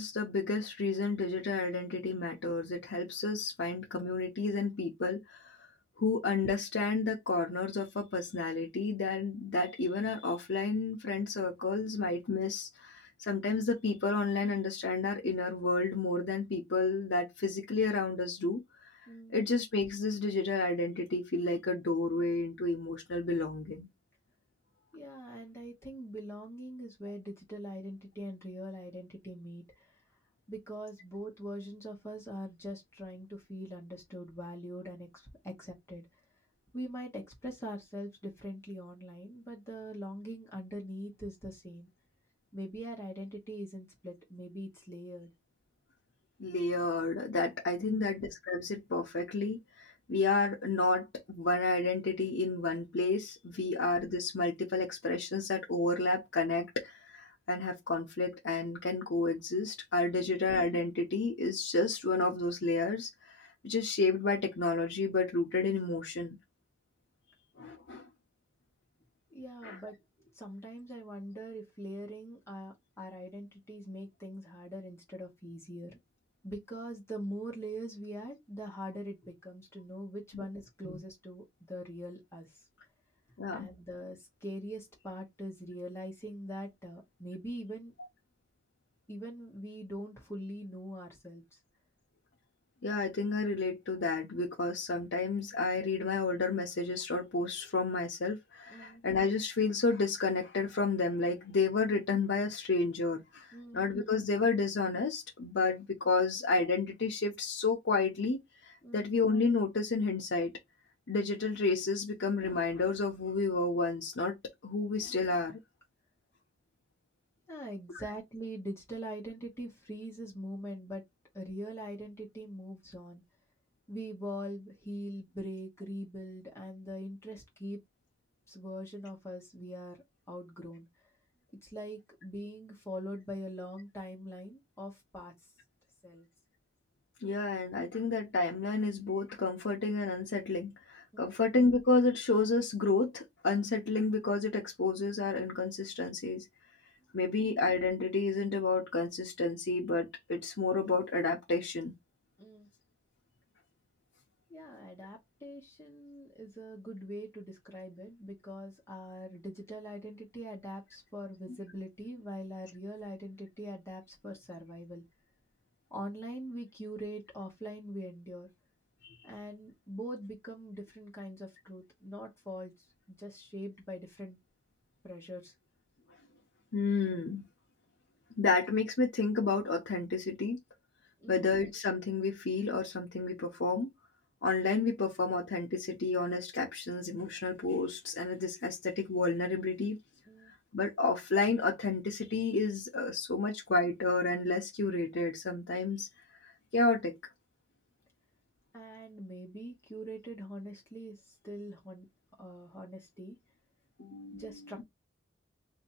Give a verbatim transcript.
It's the biggest reason digital identity matters. It helps us find communities and people who understand the corners of a personality that that even our offline friend circles might miss. Sometimes the people online understand our inner world more than people that physically around us do. It Mm. just makes this digital identity feel like a doorway into emotional belonging. Yeah, and I think belonging is where digital identity and real identity meet because both versions of us are just trying to feel understood, valued, and ex- accepted. We might express ourselves differently online, but the longing underneath is the same. Maybe our identity isn't split, maybe it's layered. Layered, that I think that describes it perfectly. We are not one identity in one place. We are this multiple expressions that overlap, connect, and have conflict and can coexist. Our digital identity is just one of those layers, which is shaped by technology but rooted in emotion. Yeah, but sometimes I wonder if layering our, our identities make things harder instead of easier. Because the more layers we add, the harder it becomes to know which one is closest to the real us. Yeah. And the scariest part is realizing that uh, maybe even even we don't fully know ourselves. Yeah, I think I relate to that because sometimes I read my older messages or posts from myself Mm, and I just feel so disconnected from them. Like they were written by a stranger, mm, not because they were dishonest, but because identity shifts so quietly that mm. we only notice in hindsight. Digital traces become reminders of who we were once, not who we still are. Yeah, exactly. Digital identity freezes movement, but real identity moves on. We evolve, heal, break, rebuild, and the interest keeps version of us we are outgrown. It's like being followed by a long timeline of past selves. Yeah, and I think that timeline is both comforting and unsettling. Mm, Comforting because it shows us growth, unsettling because it exposes our inconsistencies. Maybe identity isn't about consistency, but it's more about adaptation. mm. Yeah, adaptation is a good way to describe it because our digital identity adapts for visibility while our real identity adapts for survival. Online we curate, offline we endure, and both become different kinds of truth, not false, just shaped by different pressures. Hmm. That makes me think about authenticity, Mm, whether it's something we feel or something we perform. Online, we perform authenticity, honest captions, emotional posts, and this aesthetic vulnerability. mm. But offline authenticity is uh, so much quieter and less curated, sometimes chaotic. And maybe curated honestly is still hon- uh, honesty, just structured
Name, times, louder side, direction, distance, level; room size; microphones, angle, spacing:
voice 1, 0.0-5.6 6.0-18.6 19.0-19.1 19.3-23.9 46.4-66.4 67.6-68.1 69.6-69.8 80.3-80.4 80.8-81.0 83.4-83.7 92.8-110.5 111.1-115.6 117.9-118.0 137.2-146.4 147.1-151.9 169.0-169.2 176.7-177.4 178.4-180.6 181.3-183.9 184.4-190.0 190.7-196.1 196.4-197.2 204.0-204.8, left 3 dB, 65° left, 0.7 m, -31 dB
voice 2, 24.9-30.0 30.5-36.1 36.7-41.9 42.5-45.3 47.8-48.1 53.5-53.8 60.1-60.4 69.3-76.0 76.4-82.6 83.5-87.9 89.1-91.6 98.7-99.0 103.5-103.8 108.8-109.1 117.5-121.0 121.3-123.2 123.9-127.8 128.5-130.0 130.3-130.9 131.6-135.5 136.0-136.3 141.1-141.4 152.4-152.7 154.5-165.0 165.9-168.5 169.2-174.4 175.0-175.5 181.2-181.5 190.3-190.5 198.7-202.0 202.4-203.4 204.3-204.8, equal, 15° left, 1.1 m, -43 dB
2.7 x 2.6 x 4.2 m
head